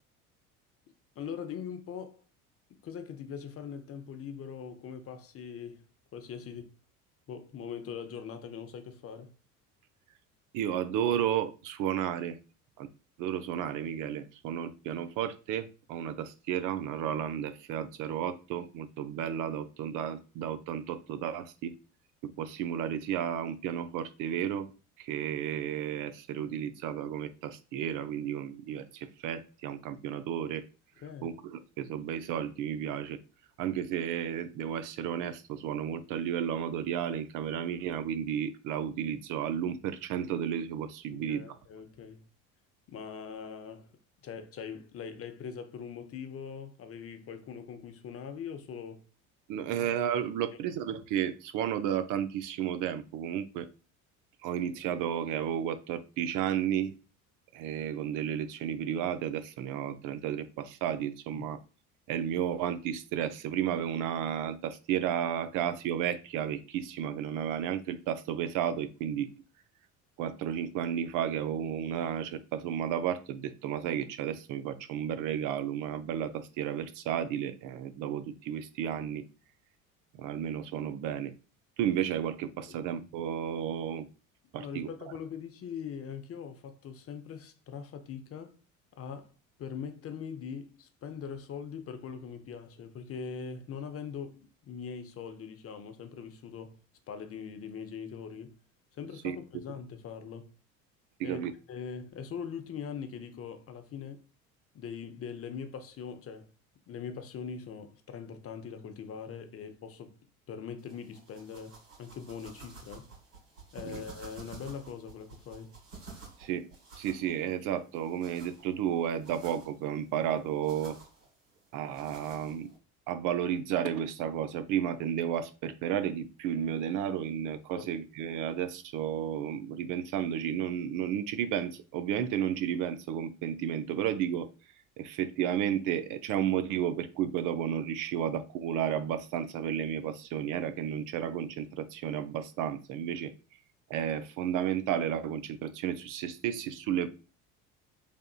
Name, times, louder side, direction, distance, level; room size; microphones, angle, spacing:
voice 1, 1.2-2.2 2.7-5.8 6.1-6.7 7.3-9.3 31.0-31.3 41.1-42.2 42.9-43.9 44.2-49.0 50.7-50.8 61.3-61.5 82.7-82.8 84.6-88.6 88.9-89.3 89.6-96.8 97.1-98.6 98.9-100.5 101.2-101.4 101.7-104.3 104.7-106.5 106.9-110.2 110.5-113.1 113.7-115.8 127.7-127.9, left 7 dB, 30° left, 0.6 m, -42 dB
voice 2, 10.5-12.4 12.8-12.9 13.2-21.7 22.2-24.7 25.0-30.6 31.2-33.2 33.6-41.4 49.5-53.7 54.4-56.9 57.5-61.6 62.1-69.3 70.2-79.2 80.2-81.3 81.8-84.1 84.5-84.9 99.2-99.4 101.2-101.5 113.8-114.0 116.4-116.7 117.0-121.0 121.7-122.7 123.1-134.5 135.0-143.3 143.9-147.1, right 9 dB, 45° right, 0.5 m, -32 dB
sound 1, 110.8-122.8, right 4 dB, 85° right, 2.0 m, -52 dB
3.6 x 3.5 x 2.3 m
hypercardioid pair, 70°, 44 cm